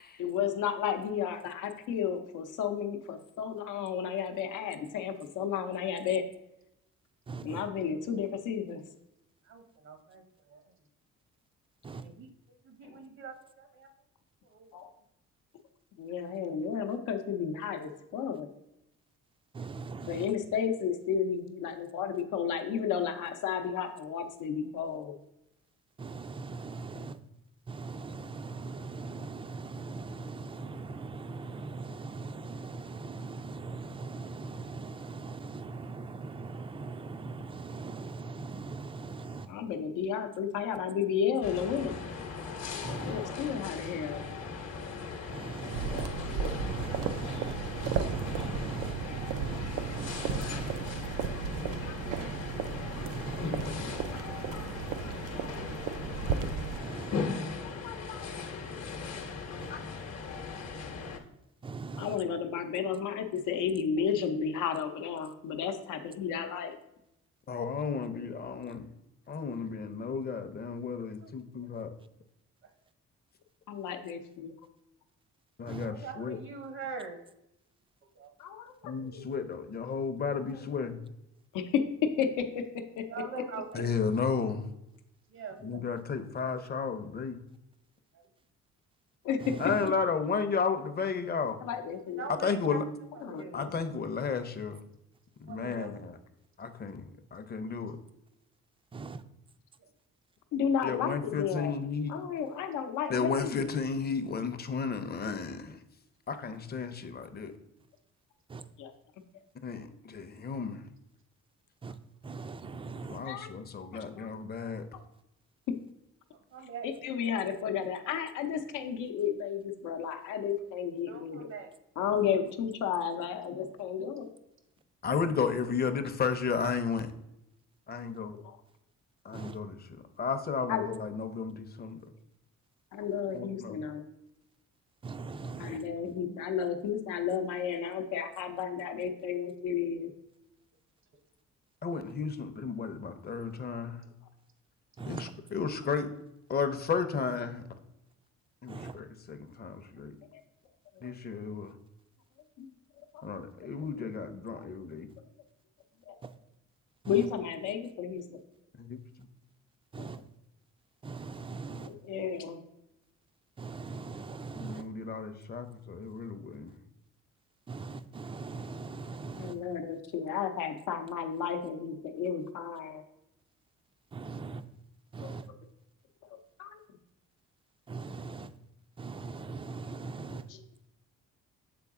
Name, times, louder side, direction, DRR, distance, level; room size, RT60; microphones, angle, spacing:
voice 1, 0.2-6.2 7.4-8.8 14.7-14.9 16.0-18.5 20.1-25.1 39.5-42.0 43.0-44.3 50.5-50.6 51.2-51.3 51.8-52.0 54.1-54.6 55.0-55.5 57.6-58.3 59.5-59.6 60.5-60.6 62.0-66.8 73.7-74.5 78.4-79.2 80.5-80.6 81.5-82.6 83.0-83.1 89.2-89.5 89.8-89.9 91.6-92.2 93.2-93.7 100.5-101.7 102.1-103.7 108.8-108.9 113.2-113.5 114.0-114.3 114.6-115.0 116.8-121.5 122.0-124.3 128.4-128.6 130.7-130.9 132.9-134.1 135.6-140.1 150.3-150.4 151.0-151.1 152.6-152.7 153.1-153.2 156.1-156.2 157.1-158.4 160.0-160.1 161.7-162.6 169.3-173.0 175.2-175.3 176.6-176.8 180.3-180.6, left 8 dB, 85° left, 6 dB, 0.7 m, -33 dB
voice 2, 7.3-7.6 11.8-12.0 19.5-20.3 26.0-27.2 27.7-39.5 42.8-43.2 45.3-46.1 46.7-47.6 47.8-49.0 49.4-49.6 49.9-50.7 53.0-53.5 56.8-57.3 61.6-62.2 75.7-75.9 98.9-99.2 108.5-108.6 111.8-111.9 112.2-113.2 129.3-129.6 135.0-135.8 145.0-145.3 148.7-148.9 156.2-156.3 159.9-160.2 161.0-161.9 163.6-164.8 167.7-169.6 174.1-174.6 175.1-175.5 177.9-178.5 179.0-180.4, right 4 dB, 20° right, 12 dB, 0.3 m, -40 dB
voice 3, 9.4-10.6 12.0-12.3 12.6-13.9 14.4-14.7 53.2-53.3 71.2-71.3 72.6-72.7 75.8-77.2 78.1-78.3 78.8-78.9 83.1-83.9 85.3-85.8 88.1-88.3 92.2-92.8 93.1-93.6 95.4-96.0 97.6-97.9 99.8-99.9 116.3-116.9 121.1-121.7 136.2-136.4, right 5 dB, 65° right, 6 dB, 0.9 m, -43 dB
sound 1, 41.4-61.2, left 4 dB, 60° left, 0.9 m, -38 dB
sound 2, 45.7-56.8, right 7 dB, 90° right, 0.5 m, -35 dB
voice 4, 67.5-68.9 69.3-71.9 75.6-76.4 78.8-81.0 83.7-84.7 85.6-87.4 89.6-91.6 92.3-92.8 93.5-94.8 95.4-96.2 96.6-98.0 100.8-102.1 103.1-105.8 106.3-107.5 109.6-110.9 113.1-114.9 125.0-127.1 127.9-128.3 129.2-132.0 133.3-133.8 136.0-136.2 141.8-144.1 145.1-146.1 146.5-147.6 148.6-150.2 151.0-151.7 153.2-155.1 158.7-159.0 164.5-166.8, left 5 dB, 30° left, 9 dB, 0.6 m, -33 dB
6.9 x 3.8 x 3.6 m, 0.84 s
cardioid pair, 90°, 30 cm